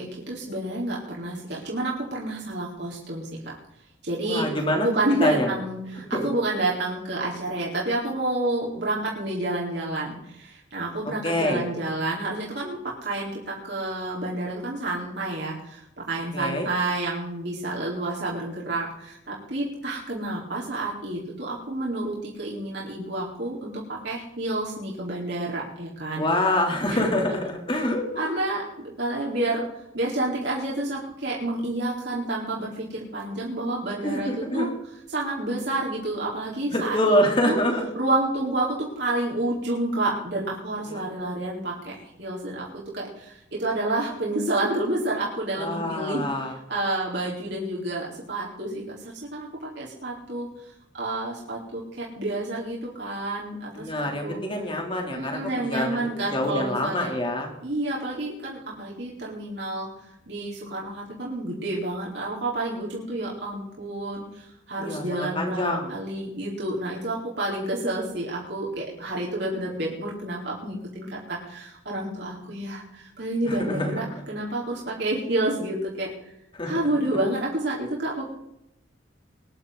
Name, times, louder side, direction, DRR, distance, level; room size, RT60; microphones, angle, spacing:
voice 1, 0.0-3.5 4.0-26.3 26.9-27.0 28.2-29.6 29.9-34.7 35.1-37.2 37.4-37.6 37.9-38.7 39.0-46.3 46.7-48.8 49.3-50.5 50.9-54.4 55.2-57.2 57.6-59.9 60.3-65.6 65.9-76.3 76.7-78.3, right 2 dB, 60° right, -5 dB, 4.3 m, -29 dB
voice 2, 4.2-4.9 5.2-5.5 6.1-6.2 11.2-11.6 16.3-16.7 26.2-28.4 34.0-34.7 36.7-37.9 40.9-41.1 45.5-46.6 53.7-57.5 64.8-65.9 73.4-74.1 76.5-76.7, left 1 dB, 25° left, 1 dB, 3.3 m, -26 dB
22.5 x 11.0 x 4.1 m, 0.82 s
head